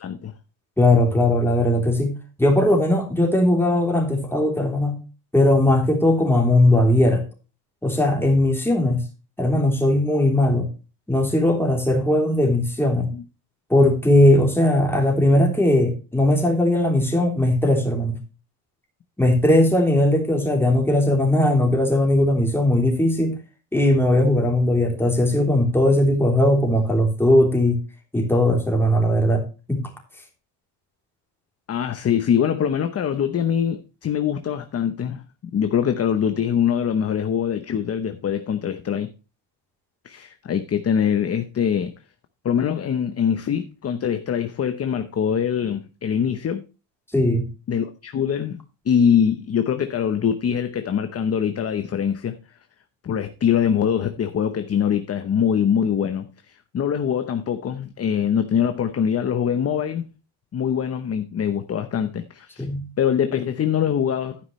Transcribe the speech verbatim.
Bastante. Claro, claro, la verdad que sí. Yo por lo menos, yo tengo jugado Grand Theft Auto, hermano, pero más que todo como a mundo abierto. O sea, en misiones, hermano, soy muy malo. No sirvo para hacer juegos de misiones. Porque, o sea, a la primera que no me salga bien la misión, me estreso, hermano. Me estreso al nivel de que, o sea, ya no quiero hacer más nada, no quiero hacer más ninguna misión, muy difícil, y me voy a jugar a mundo abierto. Así ha sido con todo ese tipo de juegos como Call of Duty y todo eso, hermano, la verdad. Ah, sí, sí. Bueno, por lo menos Call of Duty a mí sí me gusta bastante. Yo creo que Call of Duty es uno de los mejores juegos de shooter después de Counter-Strike. Hay que tener este, por lo menos en, en sí, Counter-Strike fue el que marcó el, el inicio Sí, de los shooters y yo creo que Call of Duty es el que está marcando ahorita la diferencia por el estilo de modo de de juego que tiene ahorita, es muy, muy bueno. No lo he jugado tampoco, eh, no he tenido la oportunidad, lo jugué en mobile, muy bueno, me, me gustó bastante. sí. Pero el de P C sí no lo he jugado,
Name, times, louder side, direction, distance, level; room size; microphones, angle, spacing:
voice 1, 0.0-0.3 13.1-13.2 31.7-35.2 35.5-39.1 40.0-41.9 42.4-46.6 47.7-48.6 48.9-52.3 53.0-60.1 60.5-62.7 63.0-64.4, left 8 dB, 30° left, 0.8 m, -23 dB
voice 2, 0.8-5.0 5.3-7.2 7.8-9.0 9.4-10.7 11.1-13.1 13.7-18.1 19.2-23.4 23.7-27.8 28.1-29.4 29.7-29.8 47.1-47.4 62.6-62.8, left 1 dB, 5° left, 3.2 m, -19 dB
11.5 x 9.7 x 3.1 m
cardioid pair, 160°, 48 cm